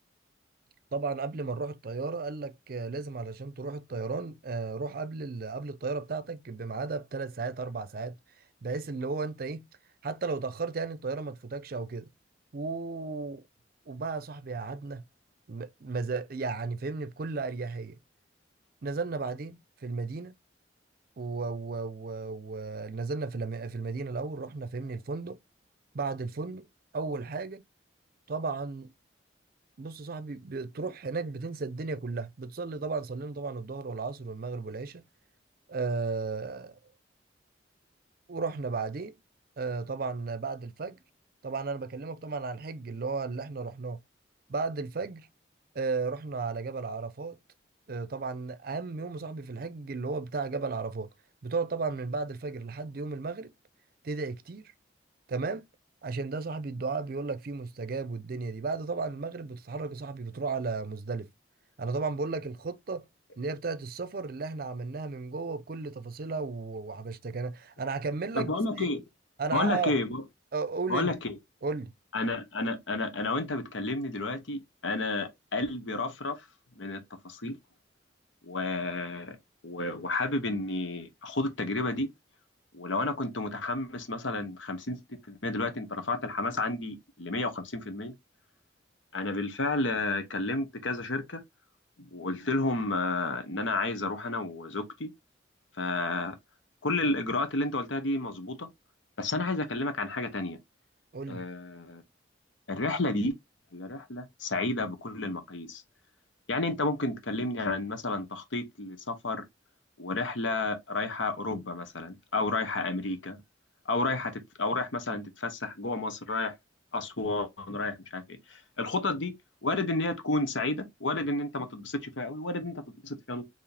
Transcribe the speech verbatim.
طبعا قبل ما نروح الطياره قال لك آه، لازم علشان تروح الطيران آه، روح قبل ال- قبل الطياره بتاعتك بميعادها بثلاث ساعات اربع ساعات، بحيث اللي هو انت ايه، حتى لو اتاخرت يعني الطياره ما تفوتكش او كده. و... وبقى يا صاحبي قعدنا م- مزا... يعني فهمني بكل اريحيه. نزلنا بعدين في المدينه، ونزلنا و... و... و... نزلنا في الم... في المدينه الاول، رحنا فهمني الفندق. بعد الفندق اول حاجه طبعا، بص يا صاحبي، بتروح هناك بتنسى الدنيا كلها، بتصلي طبعا، صلينا طبعا الظهر والعصر والمغرب والعشاء. آه ورحنا بعدين آه طبعا بعد الفجر. طبعا انا بكلمك طبعا عن الحج اللي هو اللي احنا رحناه بعد الفجر. آه رحنا على جبل عرفات. آه طبعا اهم يوم يا صاحبي في الحج اللي هو بتاع جبل عرفات. بتقعد طبعا من بعد الفجر لحد يوم المغرب، تدعي كتير. تمام. عشان ده صاحبي الدعاء بيقول لك فيه مستجاب، والدنيا دي بعد طبعا المغرب بتتحرك يا صاحبي، بتروح على مزدلفة. انا طبعا بقول لك الخطة اللي هي بتاعت السفر اللي احنا عملناها من جوه بكل تفاصيلها و- وحبشتك. انا انا هكمل طب لك بقول بس لك ايه. ايه بقول انا لك ايه اه آه، قول بقول انت. لك ايه قول لي. انا انا انا انا وانت بتكلمني دلوقتي، انا قلبي رفرف من التفاصيل، و... و... وحابب اني اخوض التجربه دي. ولو انا كنت متحمس مثلا خمسين ستين في المية، دلوقتي انت رفعت الحماس عندي ل مية وخمسين في المية. انا بالفعل آه، كلمت كذا شركه، وقلت لهم آه، ان انا عايز اروح انا وزوجتي. فكل الاجراءات اللي انت قلتها دي مظبوطه. بس انا عايز اكلمك عن حاجه تانية. قول لي. آه، الرحله دي هي رحله سعيده بكل المقاييس. يعني انت ممكن تكلمني عن مثلا تخطيط لسفر ورحله رايحه اوروبا مثلا، او رايحه امريكا، او رايحه تت... او رايح مثلا تتفسح جوه مصر، رايح اسوان، رايح مش عارف ايه. الخطط دي وارد ان هي تكون سعيده، وارد ان انت ما تتبسطش فيها قوي، وارد ان انت تتبسط فيها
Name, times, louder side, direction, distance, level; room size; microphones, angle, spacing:
voice 1, 0.9-8.2 8.6-9.7 10.0-12.1 12.5-13.4 13.9-15.0 15.5-18.0 18.8-20.3 21.2-25.4 25.9-26.7 26.9-27.6 28.3-28.9 29.8-35.0 35.7-36.8 38.3-39.1 39.6-41.0 41.4-44.0 44.5-45.3 45.7-47.4 47.9-51.1 51.4-53.5 54.0-54.6 55.3-55.7 56.0-61.3 61.8-63.0 63.4-68.5 68.8-68.9 69.4-69.9 70.5-71.1 71.6-71.9 101.1-101.5, right 4 dB, 50° right, 0.5 m, -34 dB
voice 2, 68.4-69.0 69.5-70.2 70.9-71.4 72.1-76.4 76.8-77.6 78.4-79.4 79.6-82.1 82.7-85.0 85.3-88.1 89.1-91.4 92.0-95.1 95.8-96.4 96.8-98.7 99.2-100.6 101.3-102.0 102.7-103.3 103.7-105.8 106.5-109.4 110.0-113.4 113.9-116.6 116.9-119.3 119.6-123.4, left 2 dB, 85° left, 1.1 m, -31 dB
4.8 x 3.1 x 3.3 m
head